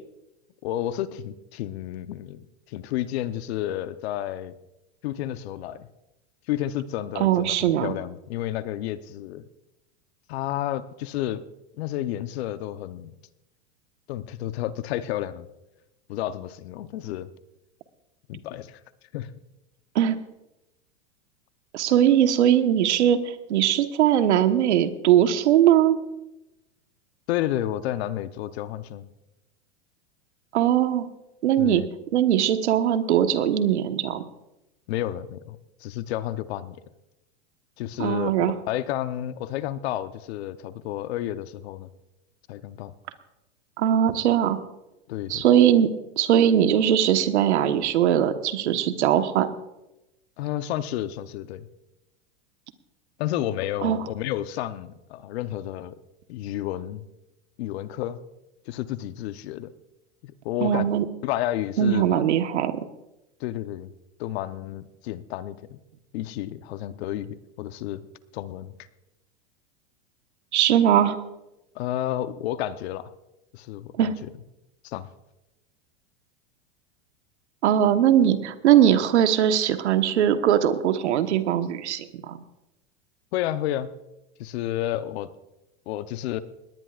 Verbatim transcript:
我我是挺挺挺推荐，就是在秋天的时候来。秋天是真的哦，真的是吗？很漂亮，因为那个叶子，它就是那些颜色都很都很都太都太漂亮了，不知道怎么形容，但是明白的。所以，所以你是你是在南美读书吗？对对对，我在南美做交换生。哦，那对，你那你是交换多久？一年这样？没有了没有，只是交换个半年。就是啊，然我后才刚我才刚到，就是差不多二月的时候呢，才刚到。啊这样，对对对。所以你所以你就是学西班牙语是为了就是去交换啊，算是算是对，但是我没有我没哦有上啊、任何的语文语文课，就是自己自学的。我我感哦，那西班牙语是，那你还蛮厉害的。对对对，都蛮简单一点，比起好像德语或者是中文。是吗？呃，我感觉啦，就是我感觉上。哦，那你那你会是喜欢去各种不同的地方旅行吗？会啊会啊，其实我我就是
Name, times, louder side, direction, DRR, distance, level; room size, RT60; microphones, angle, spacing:
voice 1, 0.6-4.6 5.0-5.9 6.5-9.4 10.3-11.4 11.8-13.1 14.1-15.5 16.1-17.3 18.3-18.8 19.1-19.3 27.3-29.1 31.6-31.9 34.9-36.8 37.8-41.9 42.5-42.9 45.1-45.4 50.4-51.7 53.2-56.0 56.3-57.1 57.6-58.2 58.7-59.7 60.2-60.8 61.2-62.2 63.4-63.9 64.2-65.8 66.1-68.1 68.3-68.7 71.7-73.1 73.5-74.3 74.8-75.1 83.3-83.9 84.4-85.3 85.9-86.4, left 13 dB, 65° left, 12 dB, 1.0 m, -31 dB
voice 2, 7.2-7.9 19.9-20.2 21.7-26.0 30.5-31.1 31.4-31.8 32.1-34.2 38.0-38.5 43.8-44.6 45.3-49.5 53.8-54.0 60.6-61.0 61.8-62.8 70.5-71.2 74.0-74.1 77.6-82.4, right 10 dB, 80° right, 8 dB, 1.4 m, -20 dB
20.5 x 18.5 x 2.5 m, 0.95 s
hypercardioid pair, 115°, 34 cm